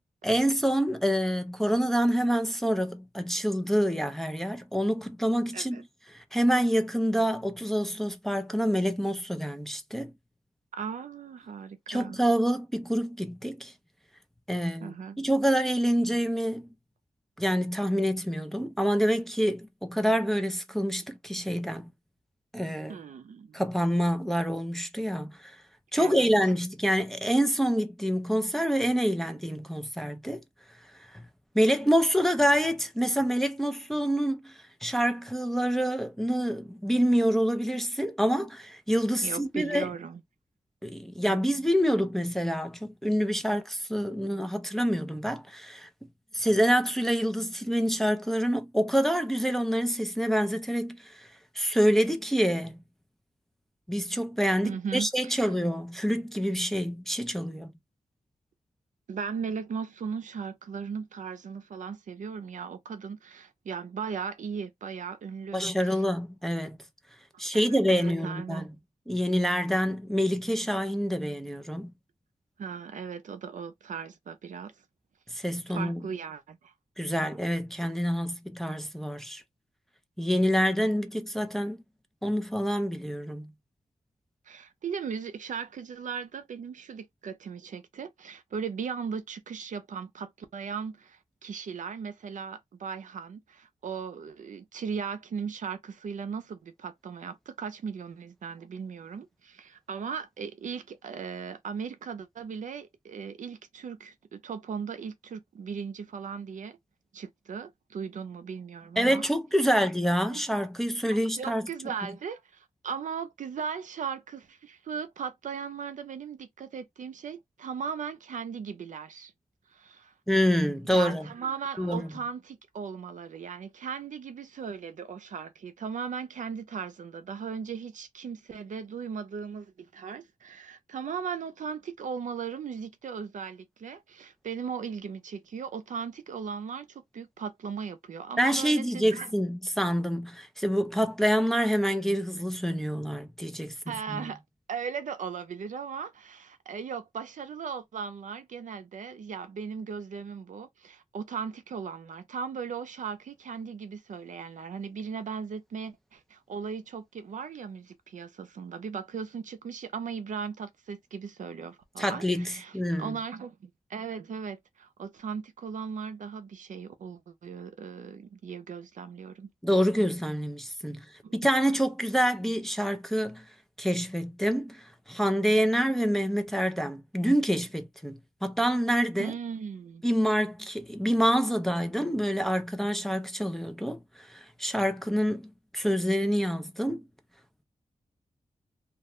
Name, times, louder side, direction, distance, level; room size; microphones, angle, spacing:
voice 1, 0.2-5.8 6.1-10.1 11.9-13.7 14.5-16.7 17.4-21.9 22.5-23.0 23.5-25.6 25.9-30.4 31.1-31.2 31.5-39.9 40.8-45.9 46.3-51.3 51.6-52.8 53.9-57.7 65.5-66.8 67.4-68.7 69.1-71.9 75.3-76.0 77.0-79.4 80.2-81.8 82.2-83.5 109.0-111.7 120.3-121.2 121.8-122.1 138.4-143.7 144.1-144.2 162.0-163.1 169.6-171.0 171.3-173.4 173.8-179.3 180.0-187.0, equal, ahead, 0.4 m, -27 dB
voice 2, 10.7-12.2 14.8-15.2 22.9-23.6 26.0-26.3 39.2-40.2 54.6-55.5 59.1-66.0 67.5-68.7 72.6-74.7 75.7-76.7 84.5-106.8 107.1-109.3 110.3-110.4 111.1-119.3 119.7-120.1 120.9-139.3 143.9-144.4 144.7-169.5 171.2-171.4 179.2-180.0, right 6 dB, 75° right, 0.4 m, -37 dB
2.3 x 2.1 x 2.9 m
wide cardioid pair, 140°, 13 cm